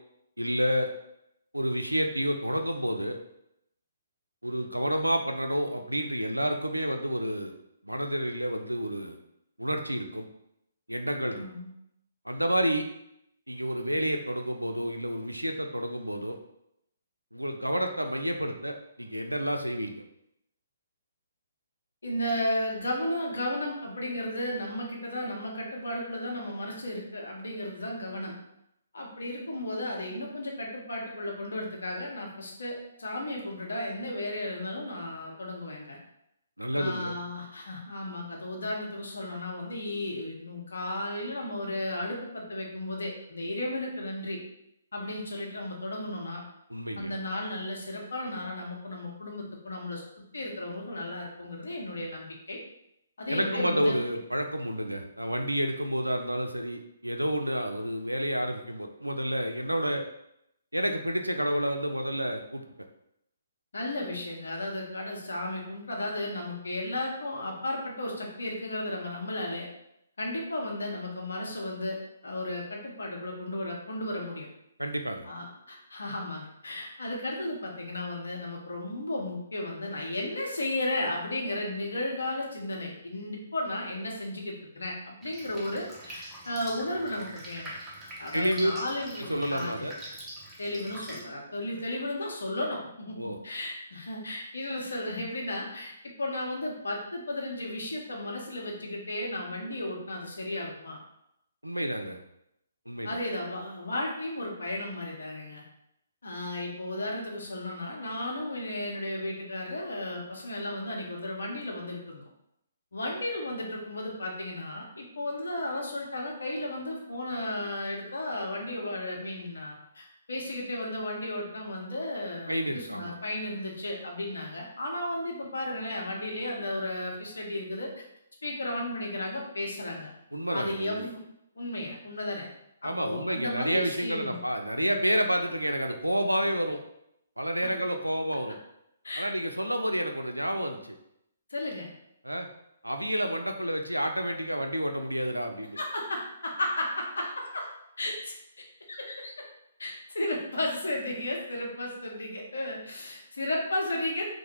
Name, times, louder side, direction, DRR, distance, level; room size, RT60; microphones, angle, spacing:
voice 1, 0.4-0.9 1.5-3.2 4.4-7.5 7.8-9.2 9.6-10.3 10.9-11.4 12.3-12.9 13.5-16.4 17.3-20.0 36.6-37.2 46.7-47.1 53.3-60.1 60.7-62.6 74.8-75.3 88.3-88.7 89.3-89.9 93.2-93.4 101.6-102.2 102.9-103.2 122.5-123.1 130.3-131.1 132.8-136.8 137.4-138.6 139.2-140.9 142.2-142.5 142.8-145.8, equal, 85° right, 4 dB, 0.3 m, -29 dB
voice 2, 11.4-11.7 22.0-28.3 28.9-36.0 36.7-44.4 44.9-46.4 47.0-52.6 53.2-54.0 63.7-69.7 70.2-74.5 75.2-87.7 88.2-90.0 90.6-101.0 103.0-105.6 106.2-112.3 112.9-128.0 128.4-130.1 130.5-131.2 131.6-132.5 132.8-134.4 139.0-139.3 141.5-141.9 145.8-147.7 148.0-148.3 148.9-149.3 149.8-154.2, left 1 dB, 65° left, -1 dB, 0.7 m, -34 dB
Drip, 85.2-91.2, right 1 dB, 10° right, 0.5 m, -44 dB
2.8 x 2.1 x 3.1 m, 0.78 s
figure-of-eight pair, 130°, 0 cm